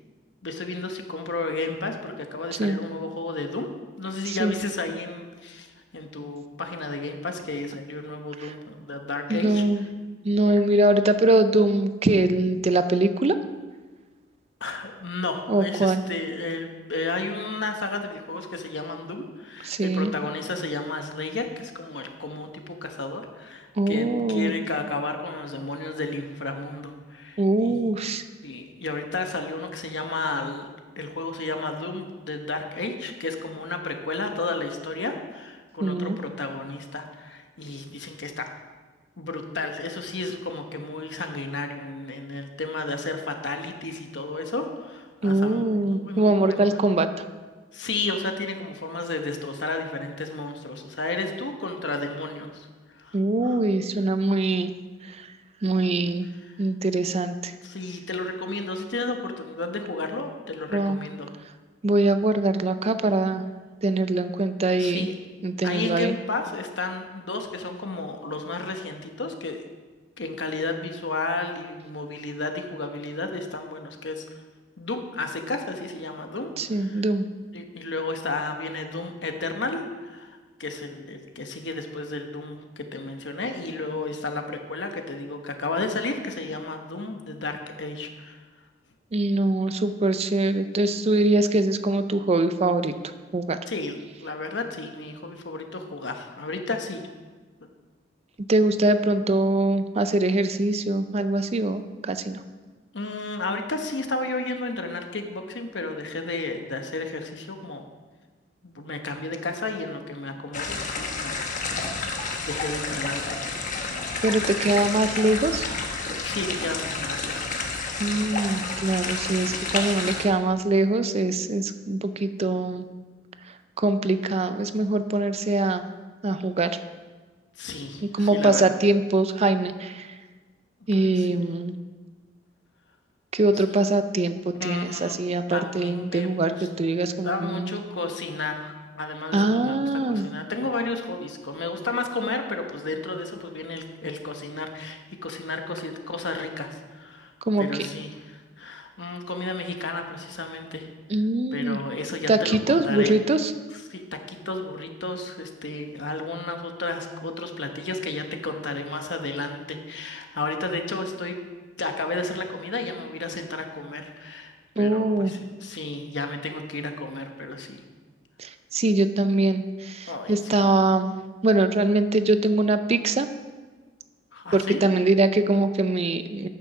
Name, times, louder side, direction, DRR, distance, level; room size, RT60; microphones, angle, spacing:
voice 1, 0.4-3.7 4.0-5.7 5.9-9.6 14.6-27.9 28.4-30.7 31.0-38.4 39.2-46.8 47.7-52.7 53.0-53.6 56.4-56.6 57.6-61.3 64.8-65.1 65.6-69.6 70.2-74.2 74.8-77.0 77.5-88.4 93.7-97.0 102.9-107.8 108.6-111.3 112.0-113.7 114.6-114.9 116.2-117.7 127.6-128.7 130.9-131.4 133.5-133.8 134.6-135.2 135.5-136.7 137.2-147.3 147.6-150.9 151.5-153.1 153.7-161.4 161.8-167.8 170.1-170.6 174.3-174.8, left 3 dB, 70° left, 5 dB, 1.1 m, -32 dB
voice 2, 9.3-9.8 10.2-13.4 15.5-16.0 19.6-20.1 23.8-24.5 27.4-28.2 35.8-36.2 45.2-47.1 53.1-54.7 55.1-55.3 55.6-56.3 56.6-57.5 60.7-61.0 61.8-63.4 63.8-65.1 65.4-66.1 76.6-77.3 89.1-92.9 93.3-93.6 98.5-102.4 114.2-115.6 118.0-122.9 123.8-125.9 126.2-126.7 128.0-130.1 130.9-131.7 133.3-137.8 139.3-140.3 147.5-147.7 151.1-151.8 152.3-153.5 164.8-165.3 168.4-171.2 171.4-173.3 174.5-176.5, right 2 dB, 35° right, 11 dB, 0.5 m, -23 dB
sound 1, 110.5-120.3, left 4 dB, 45° left, 1.1 m, -30 dB
9.3 x 7.1 x 5.9 m, 1.4 s
head